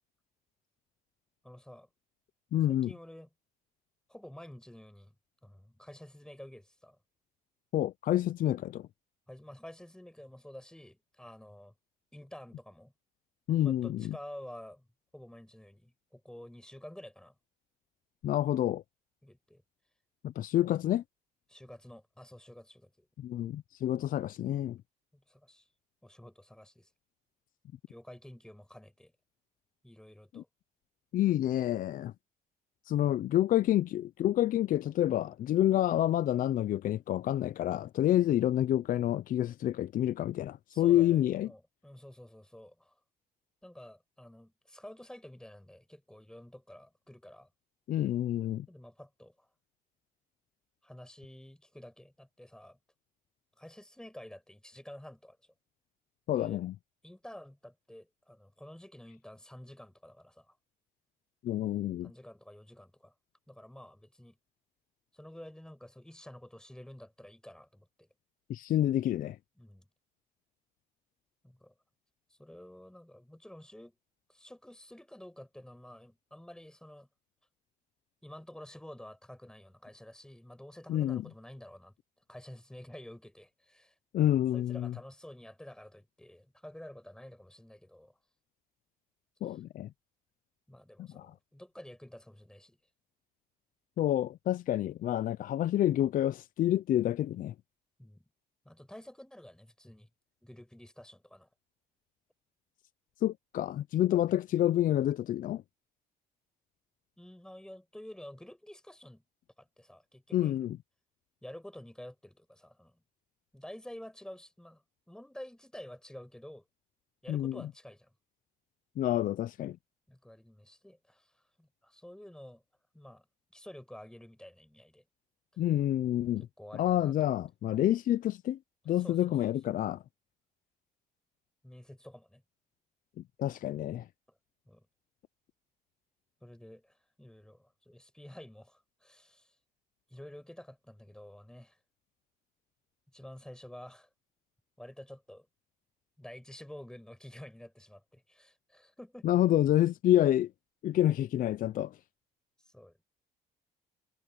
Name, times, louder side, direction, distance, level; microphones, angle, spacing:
voice 1, 1.4-1.9 2.7-3.3 4.1-5.1 5.4-7.0 9.3-11.7 12.1-12.9 13.6-14.9 15.1-17.3 19.2-19.6 21.5-23.1 25.1-25.7 26.0-26.9 27.9-29.1 29.8-30.5 40.7-42.9 43.6-47.5 48.7-49.5 50.8-52.8 53.6-55.5 56.3-56.6 57.0-60.6 62.0-63.1 63.5-64.4 65.1-68.1 69.6-69.9 71.4-71.7 72.3-74.0 74.3-77.1 78.2-81.9 82.3-83.9 84.5-88.2 89.4-89.6 90.7-92.8 98.0-98.2 98.7-100.1 100.4-101.5 107.2-109.2 109.6-110.6 111.4-113.0 113.5-116.6 117.2-118.1 120.1-122.6 122.9-123.3 123.5-125.0 126.6-127.2 128.9-129.5 131.6-132.4 134.7-134.9 136.4-139.5 140.1-141.8 143.1-144.1 144.8-145.5 146.2-149.3 152.7-153.0, left 1 dB, 5° left, 5.4 m, -50 dB
voice 2, 2.5-2.9 7.7-8.9 13.5-14.2 18.2-18.8 20.2-21.0 23.2-24.8 30.4-30.5 31.1-32.1 32.9-41.5 47.9-48.7 56.3-56.7 61.4-62.1 68.5-69.4 80.9-81.2 84.1-84.9 89.4-89.9 91.0-91.3 94.0-97.5 103.2-105.6 110.3-110.8 117.3-117.7 119.0-119.8 125.6-126.5 126.7-128.6 128.9-130.0 133.4-134.0 149.2-150.5 150.8-152.0, left 12 dB, 55° left, 0.5 m, -28 dB
cardioid pair, 110°, 17 cm